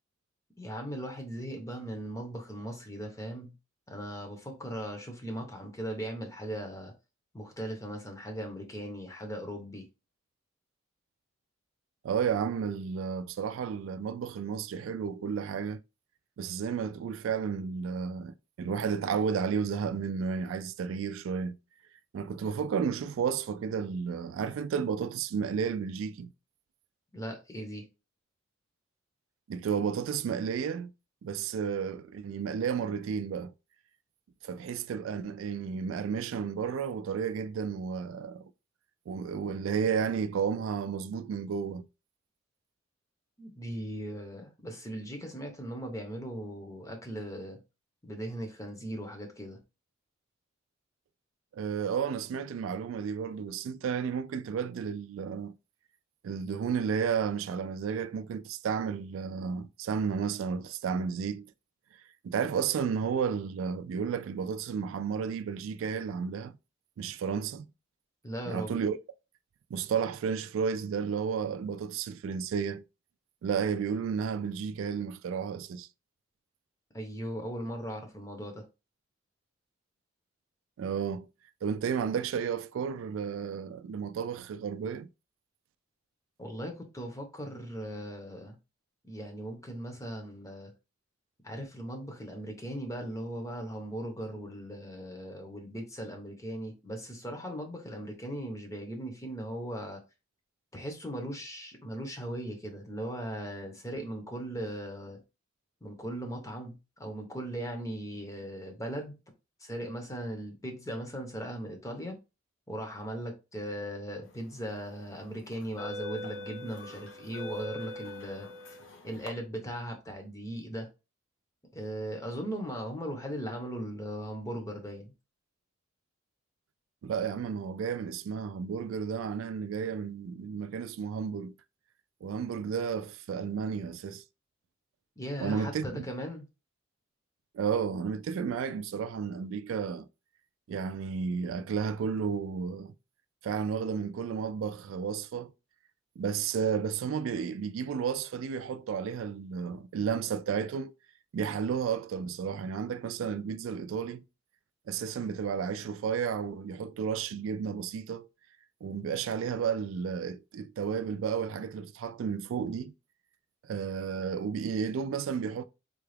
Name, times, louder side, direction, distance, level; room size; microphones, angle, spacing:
voice 1, 0.6-3.5 3.9-6.9 7.3-9.8 27.1-27.9 43.4-47.6 48.0-49.6 68.2-68.8 76.9-78.6 86.4-88.6 89.0-90.7 91.4-100.0 100.7-105.2 105.8-109.2 109.6-112.2 112.7-118.5 119.0-120.9 121.7-125.1 135.2-136.5, right 1 dB, 15° left, 0.8 m, -38 dB
voice 2, 12.0-15.8 16.4-21.6 22.1-26.3 29.5-30.9 31.2-33.5 34.4-38.5 39.1-41.9 51.5-55.5 56.2-61.5 62.2-66.5 67.0-67.7 68.5-69.0 69.7-72.8 73.4-75.9 80.8-81.3 81.6-85.1 127.0-131.5 132.2-134.2 135.4-136.1 137.5-140.1 140.7-142.9 143.4-145.5 146.2-150.9 151.3-154.2 154.9-158.3 158.8-162.9 163.6-165.6, right 6 dB, 85° right, 0.3 m, -32 dB
School bell tone, 114.5-114.7 115.5-119.3, left 1 dB, 85° left, 0.8 m, -41 dB
3.7 x 2.3 x 3.3 m
head